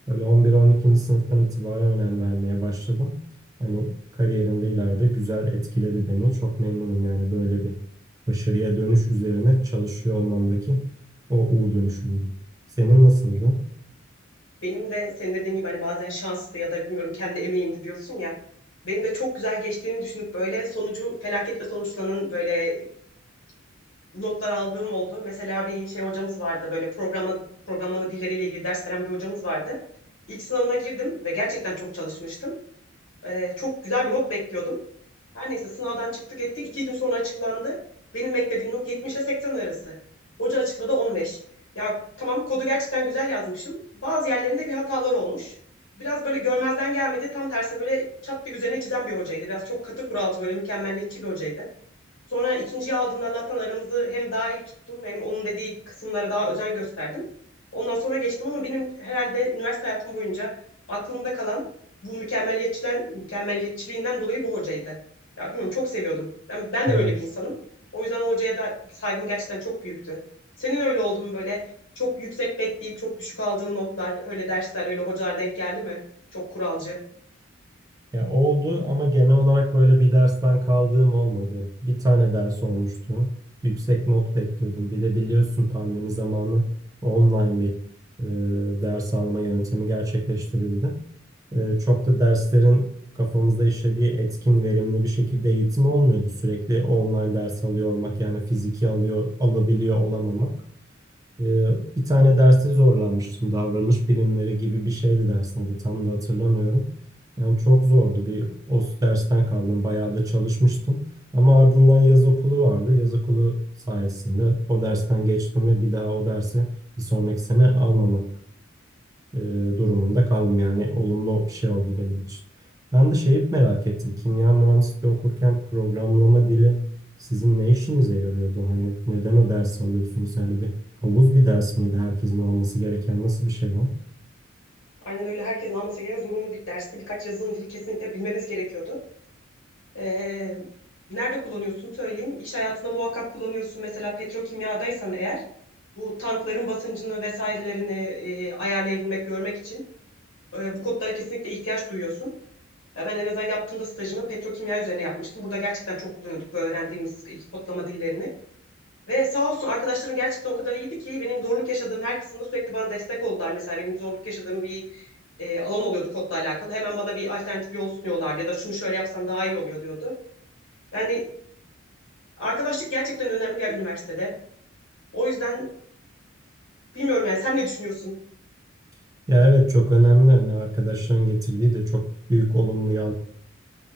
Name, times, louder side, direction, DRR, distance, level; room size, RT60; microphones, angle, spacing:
voice 1, 0.1-3.2 3.6-3.9 4.2-7.7 8.3-10.9 11.3-12.3 12.8-13.6 66.9-67.1 78.1-83.3 83.6-86.7 87.0-87.7 88.2-91.0 91.5-92.9 93.2-100.5 101.4-106.9 107.4-111.0 111.3-113.6 113.9-116.7 117.0-118.2 119.3-122.4 122.9-126.8 127.2-130.7 131.0-134.0 179.3-182.0 182.3-183.1, right 1 dB, 15° right, 0 dB, 0.4 m, -21 dB
voice 2, 14.6-18.3 18.8-22.9 24.1-29.8 30.3-32.6 33.2-34.8 35.3-37.8 38.1-39.9 40.4-41.4 41.7-43.8 44.0-45.5 46.0-51.7 52.3-57.3 57.7-60.6 60.9-61.7 62.0-65.0 65.4-67.5 67.9-70.2 70.6-71.6 72.0-76.0 76.3-77.0 135.0-139.0 139.9-140.7 141.1-145.4 146.0-149.8 150.5-152.3 152.9-158.3 159.1-165.1 165.4-170.1 170.9-171.2 172.4-174.3 175.1-175.7 176.9-178.2, equal, 70° left, -4 dB, 1.1 m, -28 dB
2.6 x 2.2 x 2.5 m, 0.64 s
head